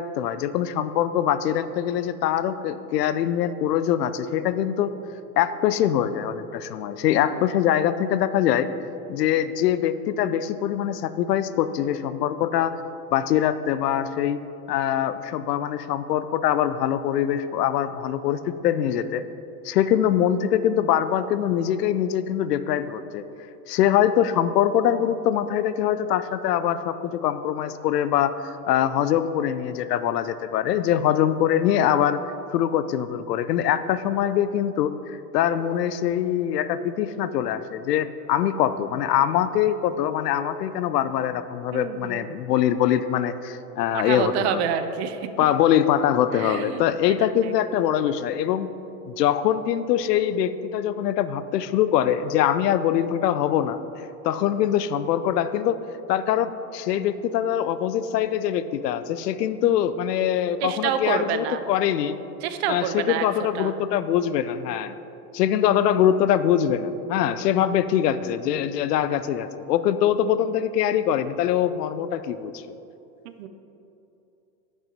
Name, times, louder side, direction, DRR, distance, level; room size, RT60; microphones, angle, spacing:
voice 1, 0.0-4.9 5.4-8.7 9.1-12.8 13.1-19.2 19.6-23.2 23.7-28.4 28.7-32.2 32.5-44.6 45.4-48.7 49.1-53.8 54.2-55.8 56.1-62.1 62.7-64.9 65.3-72.6, left 10 dB, 85° left, 13 dB, 0.5 m, -23 dB
voice 2, 41.7-42.4 43.9-45.3 46.3-46.9 47.2-47.5 60.6-61.6 62.4-63.7 73.2-73.5, right 8 dB, 45° right, 10 dB, 0.5 m, -28 dB
6.0 x 5.5 x 5.2 m, 2.9 s
hypercardioid pair, 125°, 47 cm